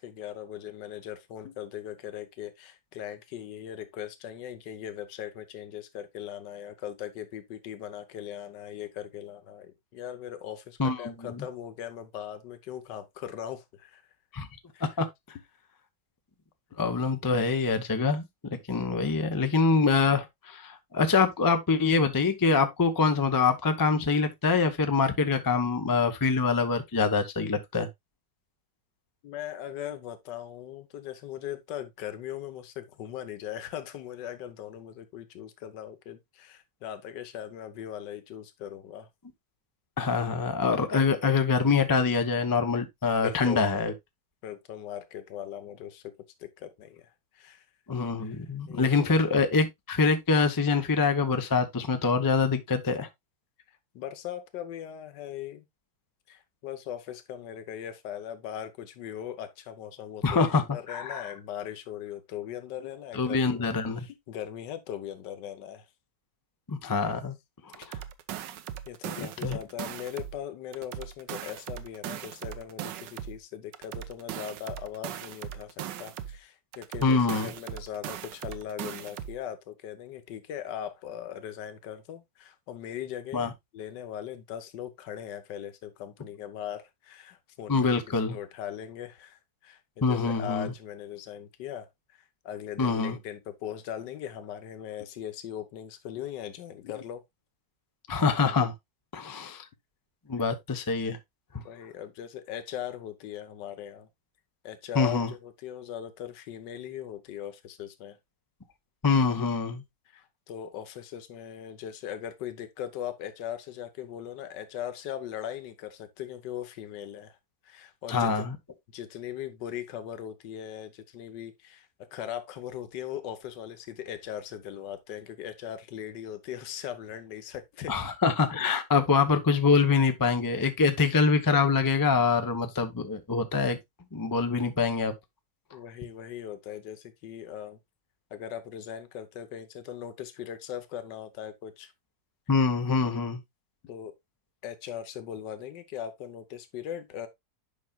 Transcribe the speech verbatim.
कि ग्यारह बजे मैनेजर फ़ोन कर देगा, कह रहा है कि क्लाइंट की ये-ये रिक्वेस्ट आई है, ये-ये वेबसाइट में चेंजेस करके लाना है या कल तक ये पीपीटी बना के ले आना है, ये करके लाना है। यार मेरे ऑफिस का टाइम हम्म। खत्म हो गया, मैं बाद में क्यों काम कर रहा हूँ? प्रॉब्लम तो है ही हर जगह, लेकिन वही है। लेकिन अ, अच्छा, आप आप ये बताइए कि आपको कौन सा, मतलब आपका काम सही लगता है या फिर मार्केट का काम, फील्ड वाला वर्क ज़्यादा सही लगता है? मैं अगर बताऊँ तो जैसे मुझे इतना गर्मियों में मुझसे घूमा नहीं जाएगा, तो मुझे अगर दोनों में से कोई चूज़ करना हो कि जहाँ तक है शायद मैं अभी वाला ही चूज़ करूँगा। हाँ हाँ, और अगर अगर गर्मी हटा दिया जाए, नॉर्मल फिर तो ठंडा है। फिर तो मार्केट वाला, मुझे उससे कुछ दिक्कत नहीं है। हम्म, लेकिन ये फिर अ, एक फिर एक सीजन फिर आएगा बरसात, उसमें तो और ज़्यादा दिक्कत है। बरसात का भी यहाँ है ही। बस ऑफिस का मेरे का ये फायदा है, बाहर कुछ भी हो, अच्छा मौसम हो तो भी अंदर रहना है, बारिश हो रही हो तो भी अंदर रहना है, तो भी गर्मी अंदर रहना। गर्मी है तो भी अंदर रहना है। हाँ, ये तो काफ़ी ज़्यादा मेरे पास, मेरे ऑफिस में तो ऐसा भी है ना, जैसे अगर मुझे किसी चीज़ से दिक्कत हो तो मैं ज़्यादा आवाज़ भी नहीं उठा सकता, क्योंकि जैसे हम्म। अगर मैंने ज़्यादा कुछ हल्ला गुल्ला किया तो कह देंगे ठीक है आप रिज़ाइन कर दो, और मेरी जगह हाँ, लेने वाले दस लोग खड़े हैं पहले से कंपनी के बाहर, फ़ोन पे किसी बिल्कुल। को उठा लेंगे। ये हम्म जैसे हम्म हम्म आज मैंने रिज़ाइन किया, अगले दिन हम्म। लिंक्डइन पे पोस्ट डाल देंगे, हमारे में ऐसी ऐसी ओपनिंग्स खुली हुई हैं, ज्वाइन कर लो। बात तो सही है। वही, अब जैसे एचआर होती है हमारे यहाँ, हम्म एचआर हम्म जो होती है वो ज़्यादातर फीमेल ही होती है ऑफिसेज में। हम्म हम्म। तो ऑफिसेज में जैसे अगर कोई दिक्कत हो आप एचआर से जाके बोलो ना, एचआर से आप लड़ाई नहीं कर सकते क्योंकि वो फीमेल है। और जित हाँ, जितनी भी बुरी खबर होती है, जितनी भी खराब खबर होती है, वो ऑफिस वाले सीधे एचआर से दिलवाते हैं, क्योंकि एचआर लेडी होती है, उससे आप लड़ नहीं सकते। आप वहां पर कुछ बोल भी नहीं पाएंगे, एक एथिकल भी खराब लगेगा, और मतलब होता है, बोल भी नहीं पाएंगे आप। वही वही होता है, जैसे कि अ, अगर आप रिजाइन करते हो कहीं से तो नोटिस पीरियड सर्व करना होता है कुछ, हम्म हम्म हम्म। तो एचआर से बुलवा देंगे कि आपका नोटिस पीरियड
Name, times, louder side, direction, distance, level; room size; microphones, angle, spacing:
voice 1, 0.0-14.0 14.7-15.0 29.2-39.1 43.2-43.6 44.4-46.1 46.4-47.1 47.3-47.6 48.2-48.4 48.7-49.1 53.9-55.6 56.3-63.7 64.0-65.9 68.9-83.5 83.7-87.9 88.3-91.9 92.4-97.2 101.6-104.1 104.6-108.2 110.1-117.4 117.6-118.5 118.9-127.9 135.7-137.8 138.3-141.9 143.8-144.1 144.6-147.3, left 10 dB, 75° left, 1.5 m, -39 dB
voice 2, 10.8-11.4 14.3-14.5 14.8-15.1 16.8-18.2 18.5-27.9 40.0-43.9 47.9-53.1 60.2-61.3 63.1-64.1 66.7-67.3 67.7-68.0 69.1-69.6 77.0-77.5 83.3-83.5 87.7-88.4 90.0-90.7 92.8-93.2 98.1-98.7 99.1-99.6 100.3-101.2 104.9-105.3 109.0-109.8 118.1-118.6 127.9-133.8 134.1-135.1 142.5-143.4, left 4 dB, 35° left, 0.3 m, -25 dB
sound 1, 67.7-70.4 70.7-73.4 73.7-76.4 76.7-79.4, right 10 dB, 75° right, 1.4 m, -39 dB
9.4 x 5.8 x 2.3 m
omnidirectional pair, 1.9 m